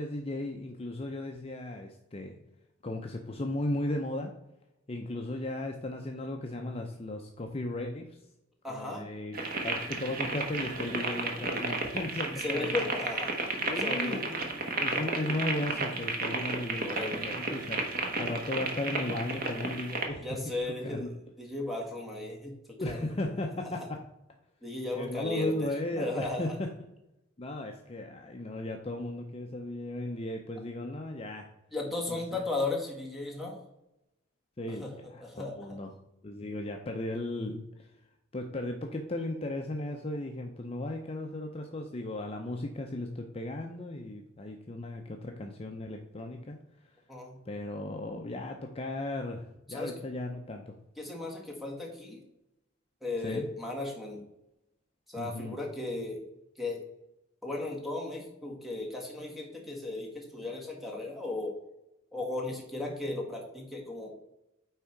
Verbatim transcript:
D J, incluso yo decía, este, como que se puso muy, muy de moda. E incluso ya están haciendo algo que se llama las, los coffee raves. Ajá. Eh, te tomas un café y después le doy a sí. Es nuevo eso, pero está muy bien. Al rato va a estar en el baño con un D J. Ya sé, D J Bathroom ahí tocando. D J ya caliente. No, es que, ay, no, ya todo el mundo quiere ser D J hoy en día y pues digo, no, ya. Ya todos son tatuadores y D Js, ¿no? Sí, ya, todo el mundo. Pues digo, ya perdí el, pues perdí un poquito el interés en eso y dije, pues me voy a dedicar a hacer otras cosas. Digo, a la música sí le estoy pegando y hay que una que otra canción electrónica, uh-huh. Pero ya tocar, ya ahorita ya no tanto. ¿Qué se me hace que falta aquí? Eh, sí. Management. O sea, uh-huh. Figura que, que bueno, en todo México, que casi no hay gente que se dedique a estudiar esa carrera o, o, o ni siquiera que lo practique, como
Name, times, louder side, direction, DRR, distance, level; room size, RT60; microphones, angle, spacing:
voice 1, 0.0-2.4 2.8-4.3 4.9-8.2 8.7-12.9 13.6-20.3 20.8-21.1 22.8-24.0 24.9-26.7 27.4-31.5 32.1-32.4 34.6-35.9 36.2-37.9 38.3-46.6 47.5-50.7 53.2-53.5 55.2-55.6, left 1 dB, 30° left, 2 dB, 0.6 m, -36 dB
voice 2, 8.6-9.0 12.2-13.3 13.7-14.2 16.8-17.3 20.2-23.0 23.8-23.9 24.6-26.6 31.7-33.6 34.7-34.9 35.2-35.8 47.1-47.4 49.7-49.9 51.0-52.2 53.0-54.2 55.1-56.2 56.6-56.8 57.4-61.5 62.1-64.1, left 2 dB, ahead, -1 dB, 1.7 m, -36 dB
sound 1, 9.3-20.1, right 3 dB, 45° right, 1.2 m, -33 dB
9.1 x 3.7 x 4.5 m, 0.87 s
head